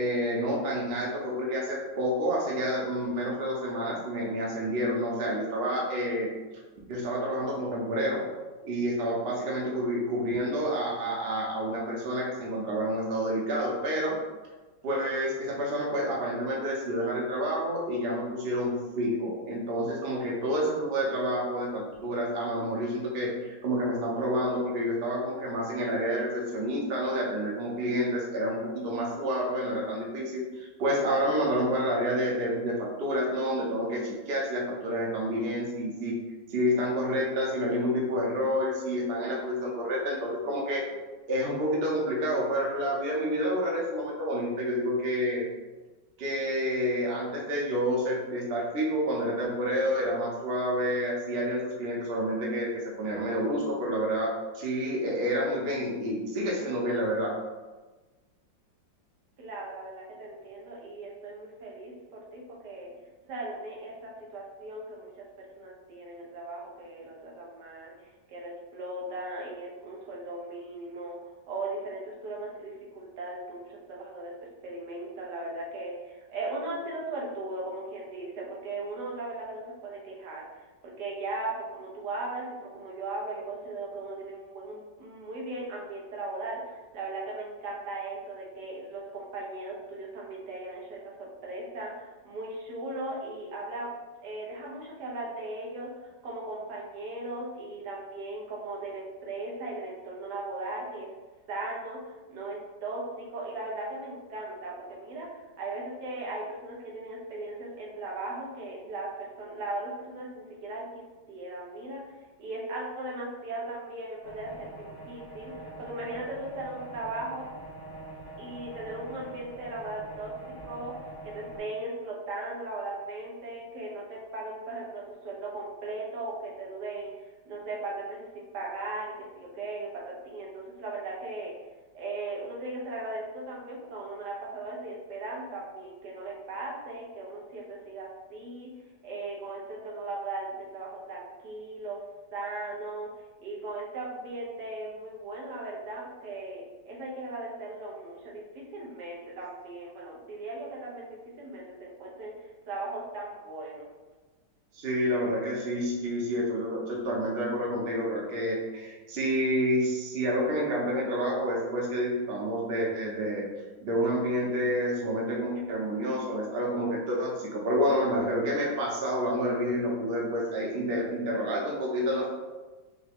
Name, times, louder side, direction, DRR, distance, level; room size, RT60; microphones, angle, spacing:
voice 1, 0.0-6.3 6.9-8.2 8.6-14.2 14.8-36.2 36.5-40.8 41.3-45.4 46.2-57.3 154.7-163.4 163.8-172.3, equal, 40° right, -4 dB, 1.0 m, -29 dB
voice 2, 59.4-62.9 63.2-65.2 65.6-71.1 71.5-74.3 74.6-93.9 94.2-101.1 101.5-111.0 111.3-117.5 118.4-120.9 121.2-131.5 131.9-138.7 139.0-142.0 142.3-143.1 143.4-153.9, right 2 dB, 70° right, -3 dB, 1.3 m, -38 dB
sound 1, 114.2-121.6, right 2 dB, 90° left, 2.4 m, -44 dB
5.9 x 2.2 x 3.5 m, 1.2 s
omnidirectional pair, 2.0 m